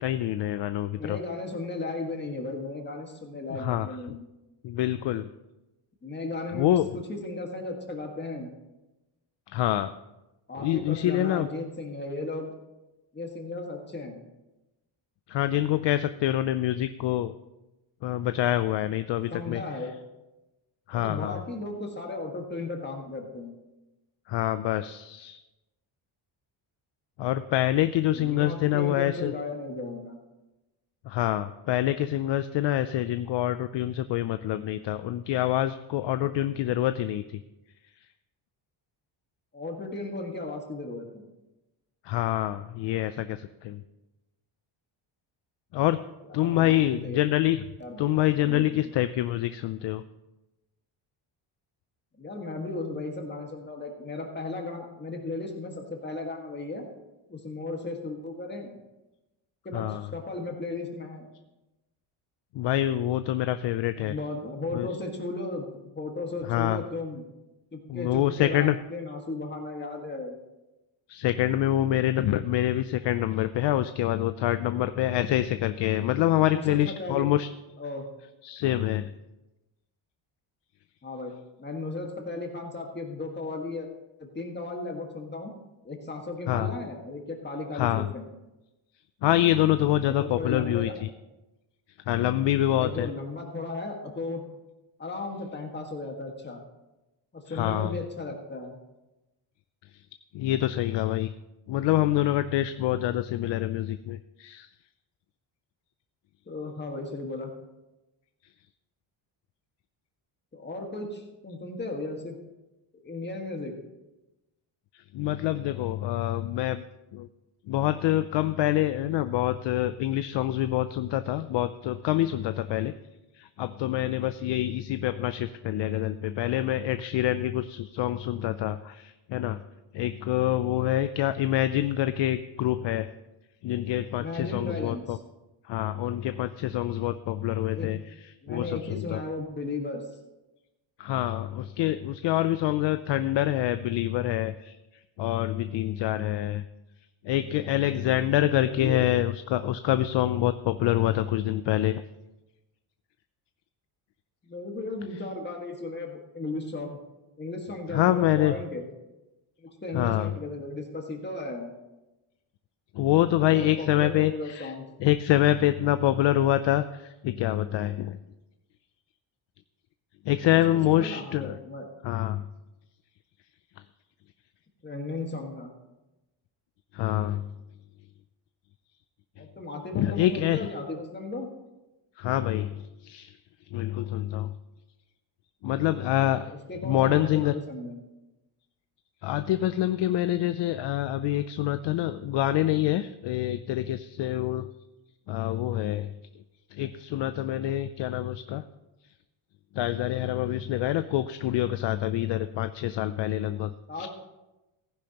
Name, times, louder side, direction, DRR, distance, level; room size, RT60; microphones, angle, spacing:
voice 1, 0.0-1.2 3.5-3.9 4.6-5.3 6.5-6.9 9.5-9.9 10.6-11.5 15.3-17.3 18.0-19.6 20.9-21.4 24.3-25.4 27.2-29.3 31.1-37.2 42.0-43.8 45.7-46.0 46.3-47.6 48.0-50.0 59.7-60.1 62.5-64.2 64.7-64.9 66.4-66.8 67.9-68.8 71.1-77.5 78.4-79.1 86.5-86.7 87.7-88.1 89.2-91.1 92.1-93.1 97.5-98.0 99.9-100.0 100.3-101.3 101.7-104.7 115.1-116.8 117.1-117.3 117.7-122.9 123.3-129.6 129.9-133.1 133.6-135.2 135.7-138.0 138.5-139.2 141.0-144.8 145.2-146.6 147.2-152.0 157.9-158.5 159.9-160.3 162.9-164.7 165.0-168.2 170.3-171.6 172.0-172.5 176.9-177.5 179.9-180.7 182.2-183.3 183.7-184.5 185.6-186.5 186.8-187.6 189.2-194.7 195.3-196.1 196.7-198.6 199.7-204.1, left 13 dB, 60° left, 11 dB, 0.5 m, -26 dB
voice 2, 0.9-4.3 6.0-8.5 10.5-12.5 13.1-14.2 19.3-19.9 20.9-23.6 28.1-30.2 39.5-41.2 46.4-47.2 47.8-48.1 48.4-48.8 52.2-56.9 57.3-58.8 59.6-61.3 63.9-65.6 65.9-67.2 67.7-70.4 76.4-77.3 77.8-78.1 81.0-83.9 84.3-85.5 85.8-88.2 90.0-91.0 92.7-94.4 95.0-96.6 97.3-98.8 106.5-107.5 110.5-112.3 113.0-113.7 134.1-135.2 137.7-137.9 138.4-140.0 148.7-149.0 154.4-157.0 157.4-158.8 159.6-161.7 163.5-164.8 170.5-171.9 174.8-175.7 179.4-181.5 186.5-188.0 203.9-204.1, left 3 dB, 20° left, 2 dB, 1.7 m, -35 dB
15.5 x 10.0 x 2.9 m, 1.0 s
cardioid pair, 140°, 50 cm